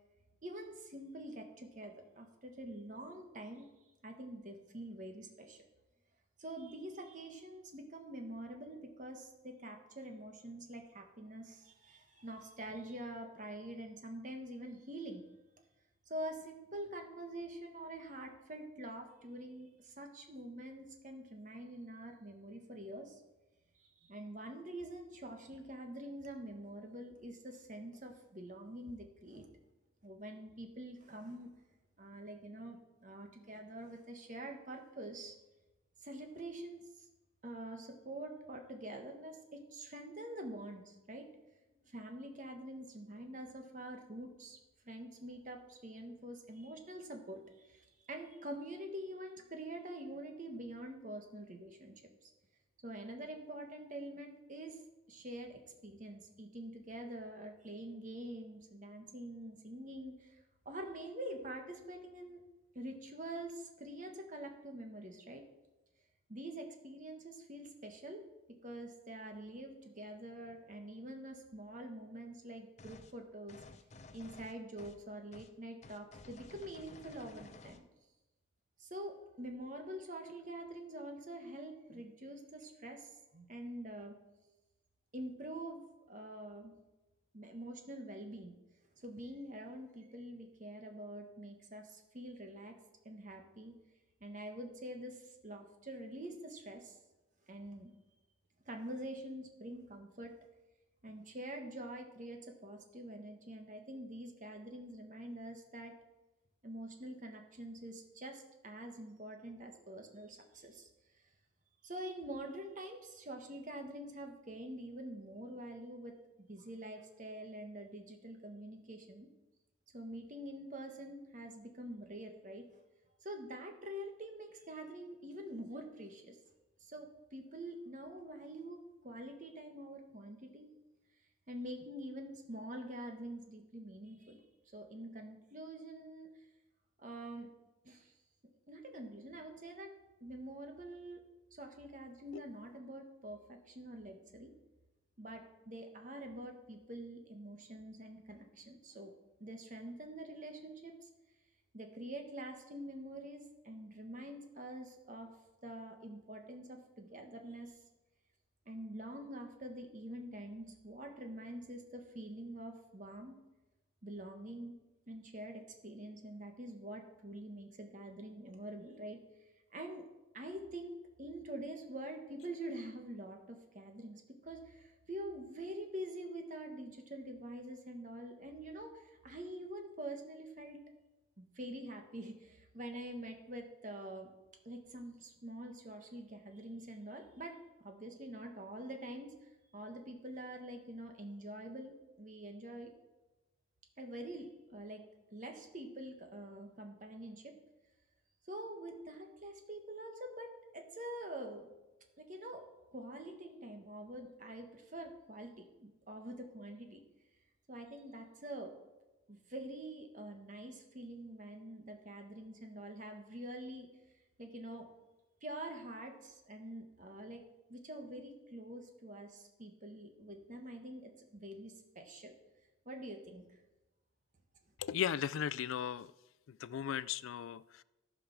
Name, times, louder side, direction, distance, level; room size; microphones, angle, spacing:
voice 1, 0.4-3.7 4.0-5.6 6.4-15.2 16.1-23.2 23.7-29.5 30.0-31.5 32.0-35.3 36.0-37.1 37.4-41.3 41.8-44.6 44.8-52.3 52.8-54.8 55.1-60.4 60.6-62.4 62.7-65.4 66.3-68.2 68.5-73.6 74.1-77.8 78.8-84.2 85.1-86.7 87.3-88.6 89.0-92.8 93.0-93.7 94.2-97.0 97.5-97.9 98.7-100.3 101.0-105.9 106.6-110.9 111.8-116.1 116.5-119.3 119.9-122.7 123.2-126.4 126.8-130.7 131.5-134.4 134.7-136.3 137.0-137.5 137.8-138.1 138.7-139.9 140.2-141.2 141.5-144.5 145.2-149.1 149.4-151.1 151.7-155.3 155.6-157.8 158.6-163.4 164.0-164.8 165.1-169.2 169.7-170.0 170.3-180.8 181.4-184.3 184.6-192.9 194.0-195.0 195.3-197.5 198.5-201.7 202.2-202.6 202.9-207.0 207.7-208.7 209.3-213.9 214.4-214.9 215.4-217.4 217.7-222.3 222.8-223.6, right 1 dB, 40° right, 1.4 m, -46 dB
sound 1, 72.8-73.1 73.5-75.0 75.3-75.5 75.8-77.8, left 3 dB, 35° left, 0.5 m, -54 dB
voice 2, 224.8-226.1 226.5-227.8, left 9 dB, 90° left, 0.3 m, -37 dB
14.0 x 5.0 x 6.1 m
head